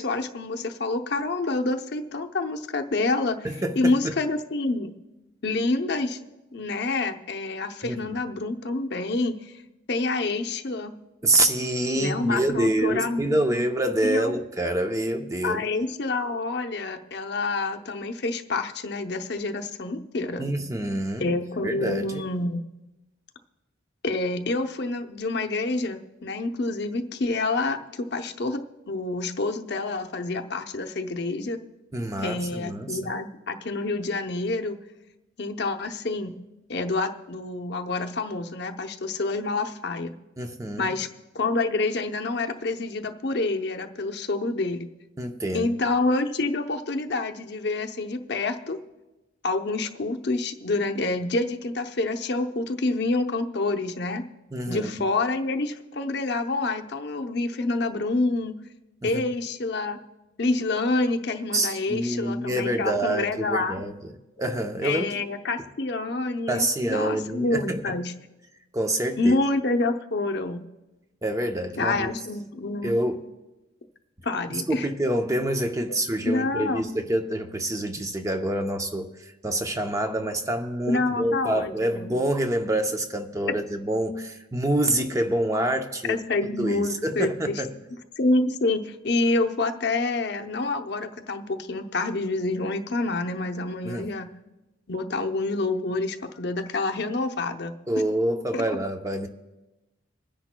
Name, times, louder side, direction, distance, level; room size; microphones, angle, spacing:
voice 1, 0.0-3.4 3.8-4.9 5.4-6.3 6.5-9.5 9.9-10.9 11.9-13.6 14.0-14.4 15.4-20.5 21.2-22.6 24.0-28.6 28.9-31.6 32.2-34.8 35.4-36.4 36.7-40.1 40.8-41.1 41.3-44.9 45.5-48.8 49.4-54.2 54.7-58.6 59.0-60.0 60.4-63.8 64.8-68.1 69.2-70.6 71.8-72.9 74.2-74.9 75.9-76.0 76.2-76.8 80.9-82.1 86.1-87.6 88.2-94.3 94.9-97.7 98.5-98.6, left 2 dB, 55° left, 0.7 m, -27 dB
voice 2, 3.4-4.2 7.8-8.2 11.2-15.6 20.4-21.3 21.6-22.2 31.9-33.0 40.4-40.9 45.2-45.7 54.5-55.1 59.0-59.2 61.5-64.1 64.4-65.2 66.5-68.0 68.7-69.4 71.2-72.1 72.8-73.2 74.7-79.1 79.4-86.2 86.6-87.7 93.8-94.1 97.9-99.3, right 1 dB, 15° right, 0.6 m, -26 dB
27.0 x 10.5 x 2.2 m
head